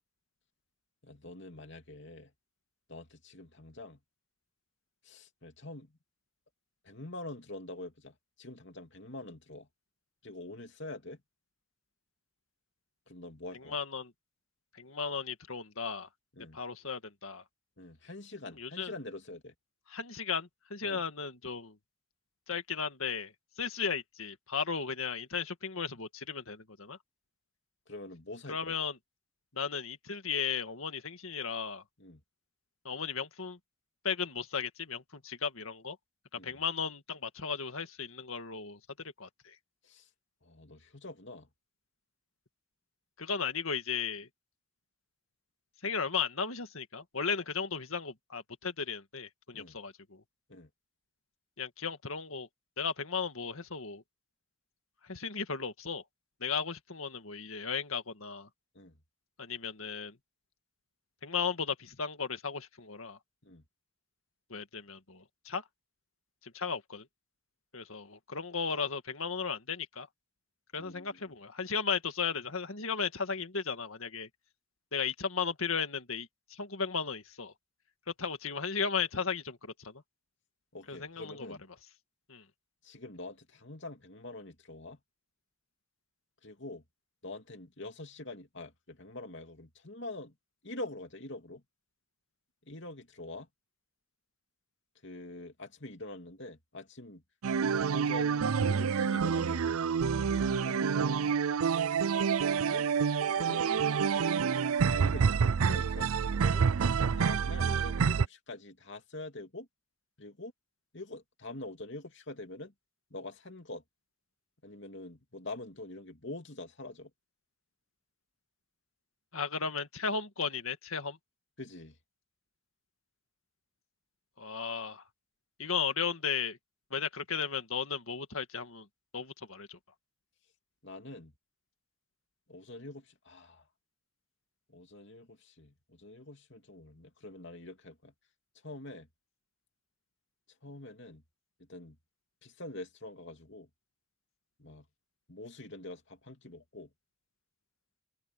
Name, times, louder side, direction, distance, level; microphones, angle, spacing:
voice 1, 1.0-2.3 2.9-4.0 5.0-6.0 6.8-9.7 10.2-11.2 13.1-13.8 16.3-16.6 17.8-19.5 20.8-21.0 27.9-28.9 32.0-32.2 36.3-36.6 39.8-40.1 40.4-41.5 49.5-49.8 50.5-50.7 58.7-58.9 63.4-63.6 70.8-71.2 80.7-81.6 82.8-85.0 86.4-86.8 87.2-90.3 90.6-91.6 92.7-93.5 95.0-97.2 97.9-99.8 100.3-101.2 102.6-102.9 103.3-103.7 104.9-106.7 107.1-109.7 110.2-110.5 110.9-112.7 113.1-113.8 114.6-117.1 121.6-122.0 130.8-131.3 132.5-133.7 134.7-138.1 138.6-139.1 140.6-141.2 141.7-142.0 142.4-143.7 144.6-144.8 145.3-146.9, left 2 dB, 55° left, 3.1 m, -45 dB
voice 2, 13.6-14.1 14.7-16.1 16.5-17.4 18.6-18.9 19.9-21.8 22.5-27.0 28.5-29.0 29.5-31.8 32.8-33.6 34.0-36.0 36.3-39.6 43.2-44.3 45.8-50.2 51.6-52.5 52.8-54.0 55.0-56.0 56.4-58.5 59.4-60.2 61.2-63.2 64.5-65.6 66.4-67.1 67.7-70.1 70.7-74.3 74.9-77.5 78.2-80.0 80.9-81.6 82.3-82.4 119.3-121.2 124.4-125.0 125.6-126.6 126.9-128.9 129.1-129.8, left 6 dB, 75° left, 1.9 m, -35 dB
sound 1, 97.4-108.3, right 6 dB, 80° right, 0.5 m, -28 dB
head